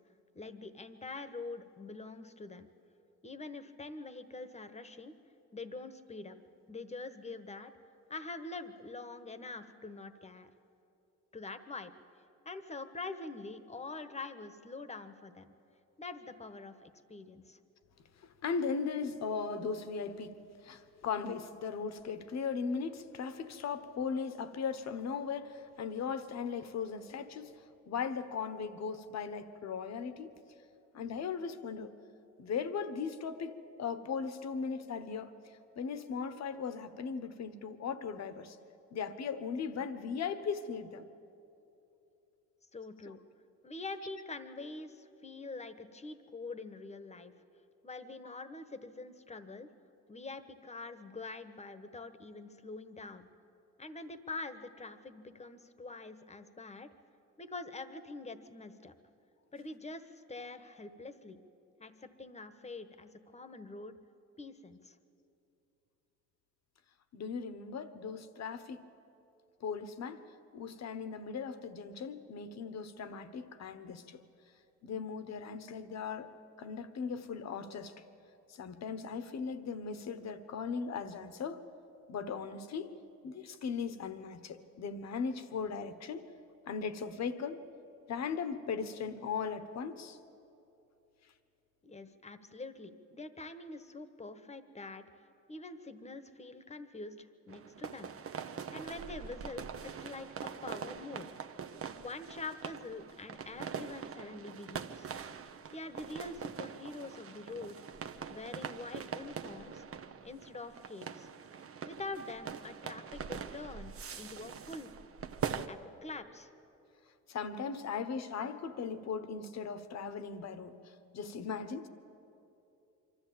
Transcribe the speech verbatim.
like the entire road belongs to them. Even if ten vehicles are rushing, they don't speed up. They just give that I have lived long enough to not care to that vibe. And surprisingly, all drivers slow down for them. That's the power of experience. And then there is uh, those V I P convoys. The roads get cleared in minutes, traffic stop, police appears from nowhere, and we all stand like frozen statues while the convoy goes by like royalty. And I always wonder, where were these traffic uh, police two minutes earlier when a small fight was happening between two auto drivers? They appear only when V I Ps need them. So true. V I P conveys feel like a cheat code in real life. While we normal citizens struggle, V I P cars glide by without even slowing down. And when they pass, the traffic becomes twice as bad because everything gets messed up. But we just stare helplessly, accepting our fate as a common road peasants. Do you remember those traffic policemen who stand in the middle of the junction making those dramatic hand gestures? They move their hands like they are conducting a full orchestra. Sometimes I feel like they missed their calling as dancer, but honestly, their skill is unmatched. They manage four direction, hundreds of vehicle, random pedestrian all at once. Yes, absolutely. Their timing is so perfect that even signals feel confused next to them. And when they whistle, it's like a power move. One sharp whistle and everyone suddenly behaves. They are the real superheroes of the road, wearing white uniforms instead of capes. Without them, a traffic would turn into a full epic collapse. Sometimes I wish I could teleport instead of traveling by road. Just imagine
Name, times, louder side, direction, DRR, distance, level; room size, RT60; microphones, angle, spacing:
voice 1, 0.3-2.7 3.2-5.1 5.5-6.4 6.7-7.7 8.1-10.5 11.3-11.9 12.4-15.5 16.0-17.6 42.7-43.2 43.6-47.3 47.8-49.7 50.1-53.3 53.8-56.9 57.4-59.0 59.5-61.4 61.8-63.9 64.4-65.0 91.8-95.0 95.5-98.1 98.7-101.3 102.0-105.1 105.7-107.8 108.3-109.8 110.2-111.3 111.8-114.9 115.6-116.5, left 3 dB, 20° left, 11 dB, 1.2 m, -45 dB
voice 2, 18.4-20.4 20.6-27.5 27.9-30.3 30.9-31.9 32.4-35.3 35.7-38.6 38.9-41.0 67.1-68.8 69.6-70.2 70.5-74.2 74.8-76.3 76.6-77.9 78.5-81.6 82.1-82.9 83.2-86.2 86.7-87.6 88.1-90.2 117.3-121.9, left 6 dB, 60° left, 11 dB, 1.3 m, -38 dB
sound 1, 97.5-115.7, right 7 dB, 50° right, 0.9 m, -43 dB
24.5 x 13.5 x 8.6 m, 2.8 s
cardioid pair, 90°, 30 cm